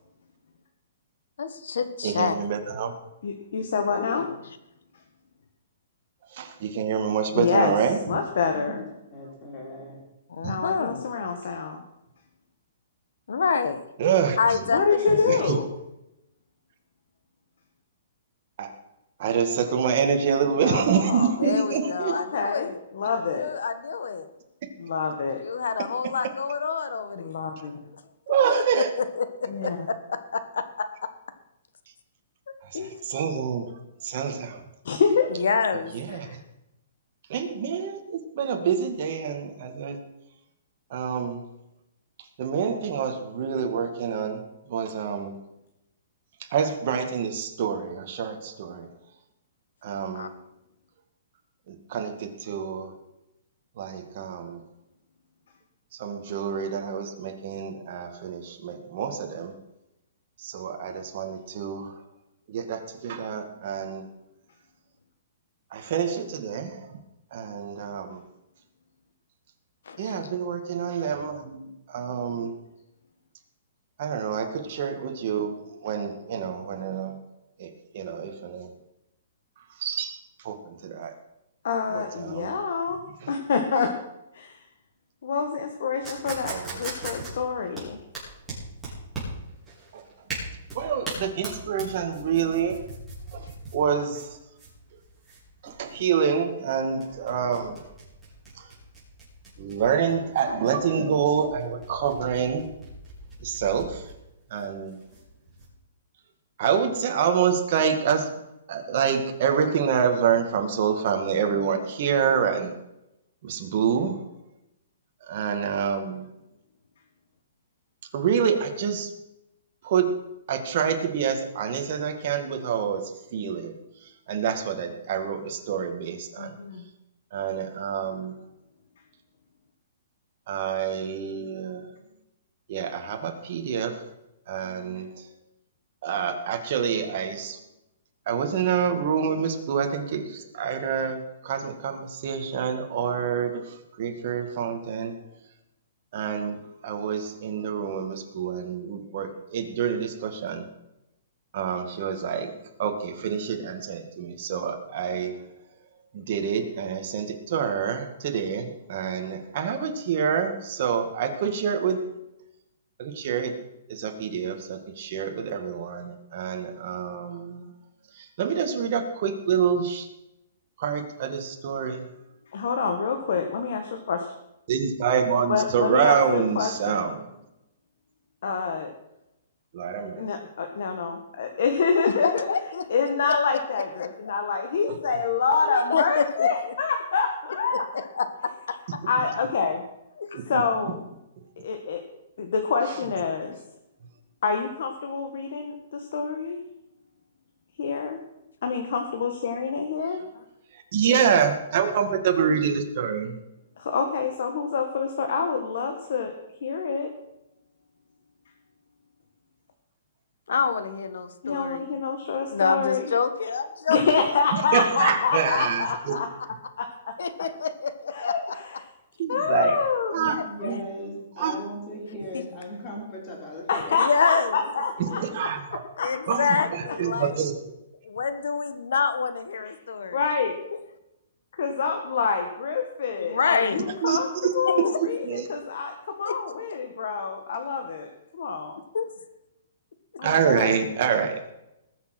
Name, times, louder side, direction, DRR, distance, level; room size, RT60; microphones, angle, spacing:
voice 1, 1.4-2.3 3.9-4.4 10.3-11.1 13.3-13.8 14.4-15.2 21.4-22.8 23.1-24.2 25.4-27.3 28.4-29.3 29.6-31.1 32.5-32.9 35.3-35.9 50.1-50.3 69.9-70.2 182.0-182.8 183.2-184.1 185.6-186.5 187.7-189.3 190.2-190.4 210.5-211.9 212.5-214.0 214.3-214.4 217.2-218.5 220.2-220.8 222.3-222.4 224.0-224.6 226.0-227.4 228.1-230.2 233.1-233.8 234.7-235.0 236.2-236.6 238.9-239.1, left 5 dB, 85° left, 11 dB, 1.4 m, -27 dB
voice 2, 2.0-2.9 6.3-8.0 10.4-10.5 14.0-14.4 15.3-15.6 18.6-18.7 19.2-22.2 26.0-26.1 28.3-28.9 32.6-32.8 33.1-33.7 34.0-34.6 35.9-36.4 37.3-40.0 40.9-41.4 42.4-44.4 44.7-45.3 46.5-48.9 49.8-50.3 51.7-52.9 53.8-54.6 56.0-59.5 60.4-61.9 62.5-64.1 65.7-67.0 67.3-68.2 70.0-72.6 74.0-75.6 75.8-77.2 77.6-78.7 79.8-80.2 80.4-81.1 81.9-82.5 83.2-83.3 86.4-86.8 89.9-90.0 90.7-92.8 93.3-93.5 93.7-94.4 95.6-97.8 98.6-98.7 99.6-102.7 103.4-104.0 104.5-105.0 106.6-108.3 108.7-112.7 113.4-114.2 115.3-116.3 118.1-119.1 119.8-120.1 120.5-123.7 124.3-126.5 127.3-128.4 130.5-131.9 132.7-134.0 134.5-135.2 136.0-137.6 138.3-145.1 146.1-150.6 151.5-152.5 152.8-155.4 156.1-162.0 163.0-163.6 163.9-167.7 168.1-170.1 170.8-172.0 174.7-177.4 179.7-180.3 190.3-190.6 200.9-203.4 214.7-216.2 219.2-219.8 220.1-220.8 221.4-221.5 225.2-225.6 226.3-226.6 227.0-227.5 234.0-234.8 235.2-235.4 240.2-241.6, right 7 dB, 45° right, 5 dB, 2.0 m, -27 dB
voice 3, 3.2-4.3 7.3-7.7 8.1-8.8 10.5-11.8 14.7-15.7 20.6-20.8 21.1-21.3 22.1-23.5 24.8-25.4 27.2-27.8 29.5-29.9 34.8-35.3 36.2-36.4 81.6-83.0 83.3-83.9 84.3-84.6 85.2-88.0 126.4-126.8 172.5-174.3 175.5-177.1 178.4-178.9 180.2-182.5 182.9-187.8 189.1-189.8 190.5-190.9 191.6-192.0 192.4-193.6 194.4-196.6 197.8-198.2 198.6-200.4 203.8-206.3 206.6-207.1 211.4-213.1 213.9-216.3 216.8-216.9 218.1-218.8 219.3-220.1 223.7-225.2 226.0-226.1 230.1-230.5 231.6-234.3 234.5-238.8 240.2-240.8, left 5 dB, 60° left, 4 dB, 1.6 m, -26 dB
voice 4, 8.5-8.8 9.1-10.0 220.2-224.1 224.4-224.7 225.0-225.4, equal, 25° left, -1 dB, 4.1 m, -38 dB
sound 1, 86.0-105.6, right 3 dB, 5° right, 4.9 m, -40 dB
20.0 x 6.7 x 6.1 m, 0.88 s
hypercardioid pair, 170°, 0 cm